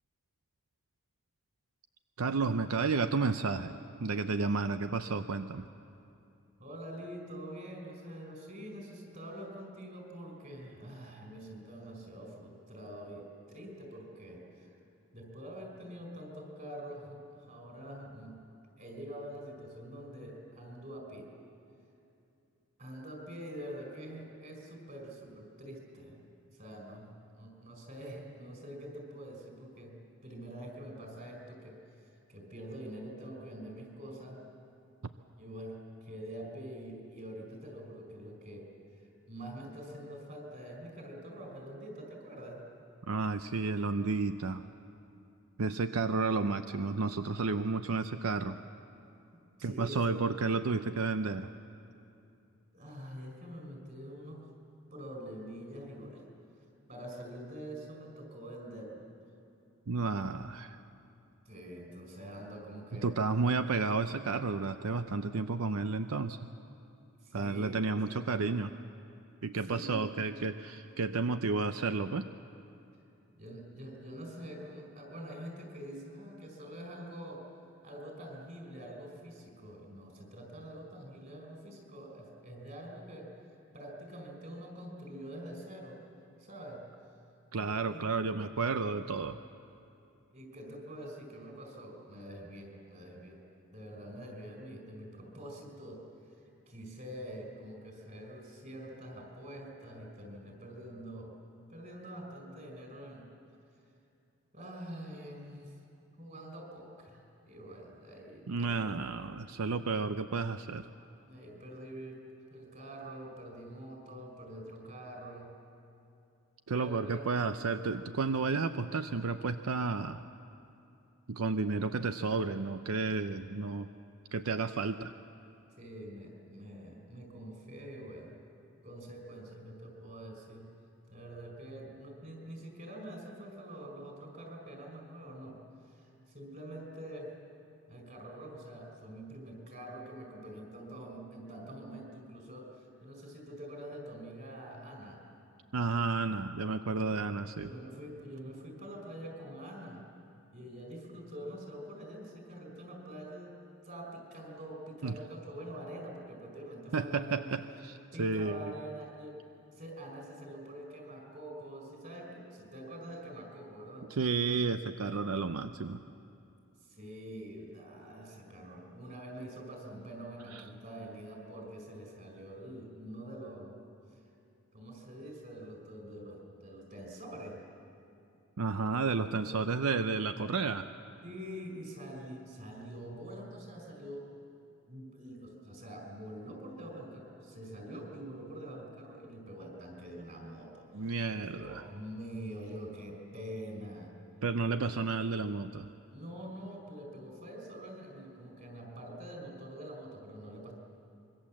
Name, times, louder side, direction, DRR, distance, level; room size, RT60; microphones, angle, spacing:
voice 1, 2.2-5.7 43.1-44.6 45.6-48.6 49.6-51.5 59.9-60.8 63.0-66.4 67.3-68.7 69.4-72.3 87.5-89.4 108.5-110.9 116.7-120.2 121.3-123.9 124.3-125.1 145.7-147.7 155.0-155.2 156.9-158.7 164.1-166.0 170.5-170.7 178.6-180.9 190.9-191.8 194.4-195.9, right 4 dB, 80° right, 9 dB, 0.6 m, -32 dB
voice 2, 6.6-14.7 15.1-18.4 18.8-21.3 22.8-26.2 26.5-30.0 30.2-34.4 35.4-42.6 49.6-50.1 52.7-54.5 54.9-56.2 56.9-59.1 61.4-63.5 67.2-68.2 69.5-70.0 73.4-77.6 77.8-83.3 83.7-86.0 86.4-86.9 87.8-88.0 90.3-93.4 93.7-96.0 96.3-101.3 101.7-103.3 104.5-105.7 106.2-108.9 111.3-112.2 112.5-115.5 116.7-117.2 125.8-128.4 128.8-130.7 131.1-137.3 137.9-145.2 146.9-147.2 147.6-150.0 150.5-153.5 153.8-157.5 158.1-159.3 159.7-164.1 166.9-173.7 174.7-177.6 179.4-179.6 181.2-184.2 184.9-194.1 196.1-200.7, right 1 dB, 35° right, 1 dB, 5.0 m, -45 dB
25.5 x 22.5 x 7.5 m, 2.6 s
head